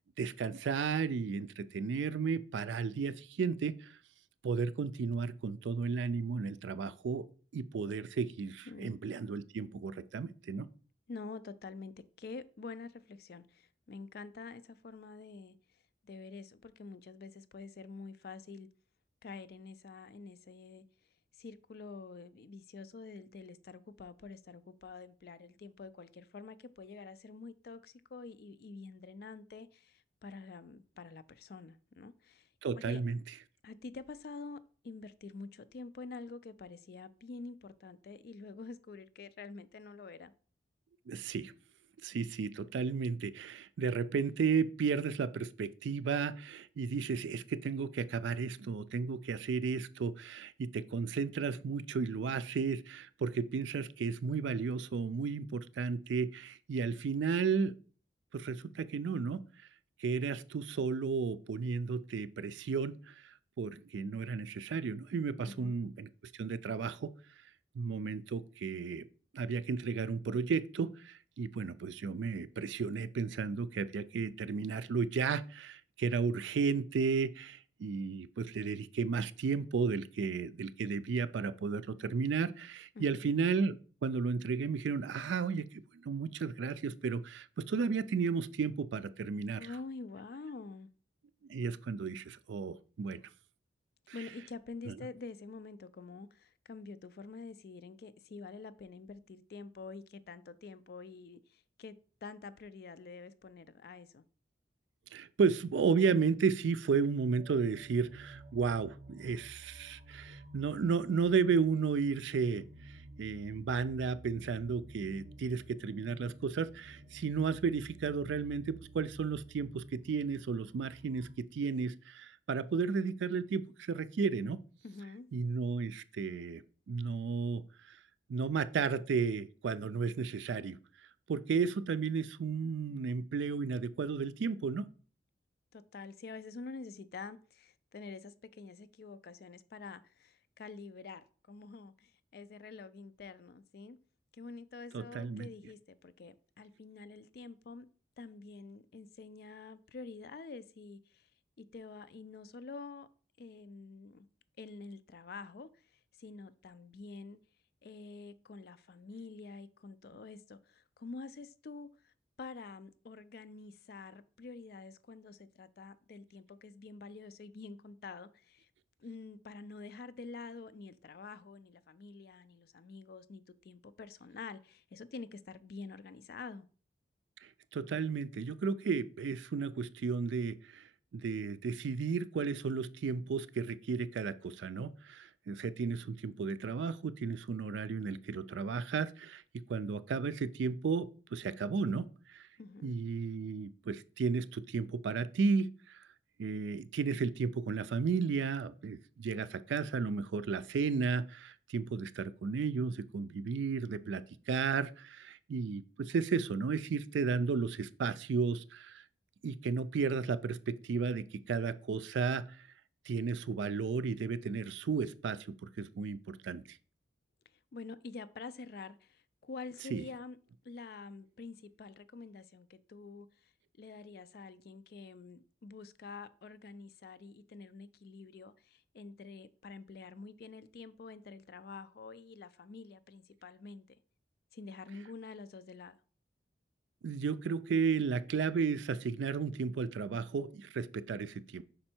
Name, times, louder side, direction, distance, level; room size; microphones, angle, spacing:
voice 1, 0.2-3.9 4.4-7.3 7.5-10.7 32.6-33.2 41.1-41.5 42.0-57.7 58.3-59.4 60.0-63.1 63.6-66.1 66.4-67.1 67.8-69.0 69.3-83.8 84.0-85.7 85.9-89.7 91.5-93.2 94.1-94.2 94.9-95.0 105.1-124.6 125.3-126.6 126.9-127.6 127.9-128.0 128.3-130.8 131.3-134.9 144.9-145.5 177.7-180.8 181.1-189.4 189.7-192.1 192.3-192.5 192.8-196.0 196.4-209.0 209.4-212.4 213.1-216.6 219.9-220.0 237.0-241.6, right 5 dB, 85° right, 0.4 m, -33 dB
voice 2, 8.7-9.0 11.1-15.6 16.0-18.7 19.2-20.8 21.4-33.0 33.6-40.3 65.4-65.8 83.0-83.3 89.5-90.9 94.1-102.0 102.2-104.2 124.8-125.3 135.7-144.0 144.4-147.9 148.2-151.3 151.6-153.1 153.4-154.3 154.6-155.7 156.2-157.4 157.8-168.7 169.0-176.7 192.6-193.0 217.7-220.4 220.6-223.3 223.8-233.9 234.5-235.9, left 4 dB, 55° left, 0.4 m, -47 dB
sound 1, 107.3-121.3, right 1 dB, 45° right, 0.6 m, -53 dB
5.4 x 4.3 x 4.3 m
head